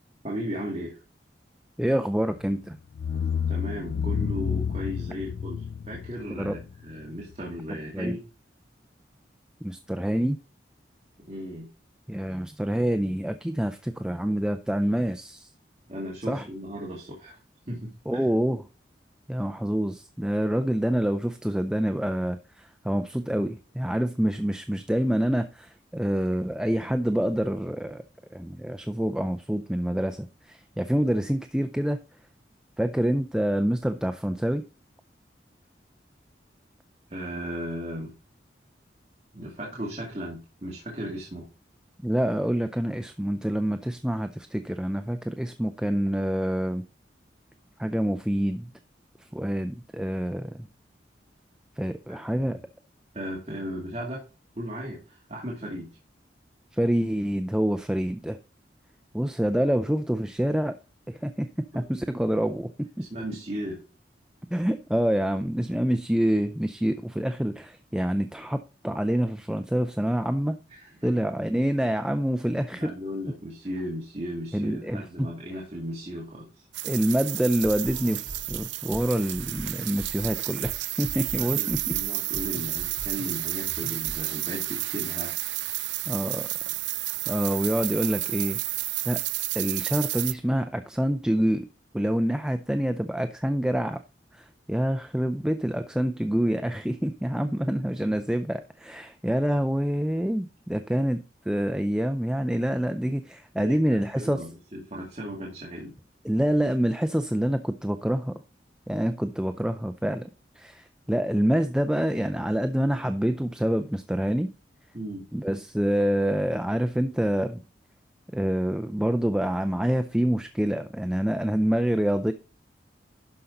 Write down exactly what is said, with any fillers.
حبيبي عامل ايه؟ ايه اخبارك انت؟ تمام، كله كويس زي الفل. يا فاكر رب. آه، مستر رب دايما. هاني. مستر هاني. مم. يا مستر هاني اكيد هفتكره يا عم، ده بتاع الماس. انا شفته صح. النهارده الصبح. اوه. يا محظوظ ده الراجل ده، انا لو شفته صدقني ابقى ابقى مبسوط قوي، يعني عارف، مش مش مش دايما انا آه، اي حد بقدر آه، يعني اشوفه ابقى مبسوط من المدرسة. يعني في مدرسين كتير كده. فاكر انت المستر بتاع الفرنساوي؟ آه، فاكره شكلا مش فاكر اسمه. لا اقول لك انا اسمه، انت لما تسمع هتفتكر. انا فاكر اسمه كان آه، حاجة مفيد. فؤاد آه ف- حاجة. آه، ب- بتاع ده قول معايا. احمد فريد. فريد، هو فريد ده. بص يا ده لو شفته في الشارع همسكه اضربه. اسمها مسيو. اه يا عم اسمه مشي مشي، وفي الاخر يعني اتحط علينا في الفرنساوي في ثانوية عامة. طلع عينينا يا عم، وفي الاخر قاعد يقول لك مسيو مسيو مسيو ال- لحد ال- ما بقينا في المسيو خالص. المادة اللي ودتني في في ورا ال- المسيوهات كلها. بص. نقعد تقول ان كان هياخد الباقي يكتبها. اه. اه ويقعد يقول لك ايه؟ لا، الشرطة دي اسمها اكسان تيجو، ولو الناحية التانية تبقى اكسان جراب. يا خرب بيت الاكسان تيجو يا اخي. يا عم انا مش هنسيبها. يا لهوي. ده كانت آه، ايام يعني. لا لا دي دي من كانت حلوة الحصص. بس الفرنساوي ما كانتش حلوة. لا لا من الحصص اللي انا كنت بكرهها. يعني انا كنت بكرهها فعلا. لا الماس ده بقى، يعني على قد ما انا حبيته بسبب مستر هاني. مم. بس آه، عارف انت. آه، برضو بقى معايا في مشكلة، يعني أنا أنا دماغي رياضي.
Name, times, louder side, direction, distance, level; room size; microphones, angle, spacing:
voice 1, 0.2-1.0 3.5-8.2 11.3-11.7 15.9-17.4 17.7-18.3 37.1-38.1 39.3-41.5 52.1-52.6 53.1-54.3 54.6-55.9 61.7-62.0 63.0-63.8 70.7-71.1 72.8-76.7 81.4-85.3 97.6-97.7 103.6-103.8 104.1-105.9 114.9-115.3, equal, 35° right, 2.1 m, -36 dB
voice 2, 1.8-2.8 6.4-6.6 7.9-8.2 9.6-10.4 12.1-15.5 16.3-16.5 18.1-18.6 19.3-28.0 28.3-32.0 32.8-34.6 42.0-46.8 47.8-48.7 49.3-50.7 51.8-52.6 56.7-58.4 59.1-60.8 61.1-61.5 61.7-62.7 63.0-63.1 64.5-70.6 71.0-72.9 74.5-75.3 76.8-81.9 86.1-86.5 87.3-88.6 89.0-89.2 89.5-91.7 91.9-94.0 94.3-101.2 101.5-104.4 106.3-108.4 108.9-110.3 110.6-114.5 115.3-117.6 118.3-122.3, equal, 5° right, 0.4 m, -26 dB
sound 1, 2.3-2.5 2.9-7.6, left 7 dB, 60° left, 0.3 m, -30 dB
sound 2, 76.7-90.3, right 17 dB, 80° right, 0.4 m, -31 dB
sound 3, 77.4-84.4, equal, 40° left, 3.5 m, -42 dB
11.5 x 5.4 x 3.8 m
head